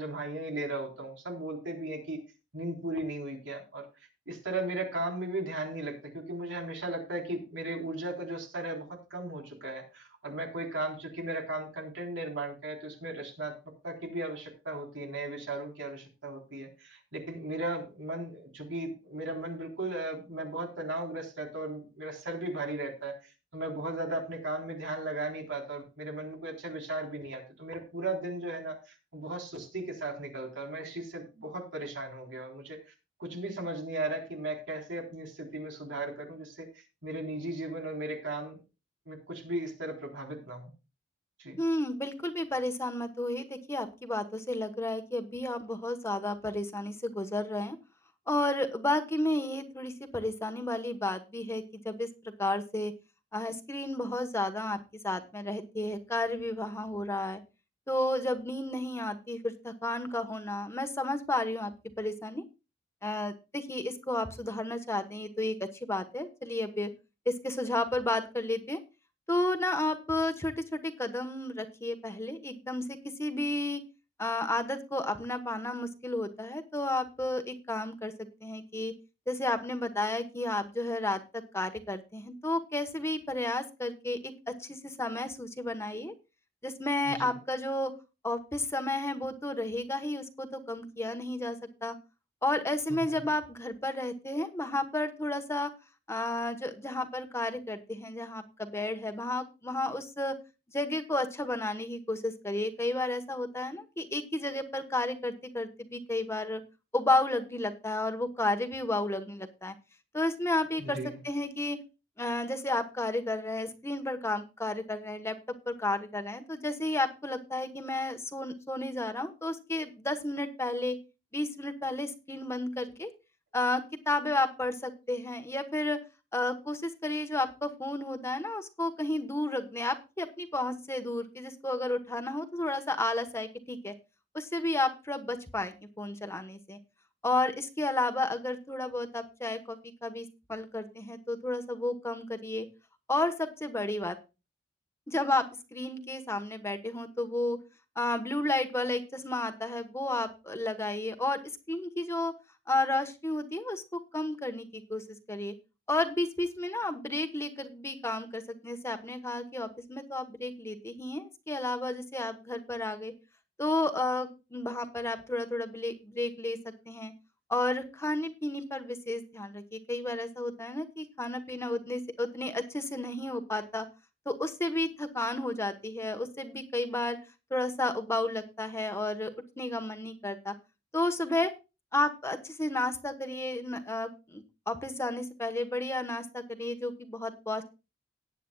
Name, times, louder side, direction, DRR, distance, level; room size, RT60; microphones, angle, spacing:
voice 1, 0.0-2.2 2.5-3.8 4.3-13.6 13.8-23.1 23.5-28.8 29.1-32.8 33.2-36.7 37.0-38.6 39.1-40.7 41.4-41.6 87.1-87.3 92.9-93.0 110.8-111.2, right 2 dB, 80° right, 1 dB, 3.8 m, -36 dB
voice 2, 41.6-47.8 48.3-52.9 53.3-57.4 57.9-61.7 62.0-62.4 63.0-66.9 67.3-68.8 69.3-73.8 74.2-78.1 78.4-78.9 79.3-86.1 86.6-87.9 88.2-91.9 92.4-95.7 96.1-100.3 100.7-106.6 106.9-109.7 110.1-111.0 111.2-111.8 112.2-115.4 115.7-121.0 121.3-123.1 123.5-126.0 126.3-133.9 134.3-136.8 137.2-142.6 143.1-144.2 145.1-147.6 148.0-151.4 151.7-152.3 152.7-155.5 155.9-163.1 163.6-166.6 166.9-167.1 167.5-173.8 174.3-177.2 177.5-179.3 179.6-180.5 180.9-181.5 181.9-187.6, left 2 dB, 15° left, 7 dB, 1.1 m, -32 dB
18.5 x 9.3 x 2.3 m, 0.28 s
head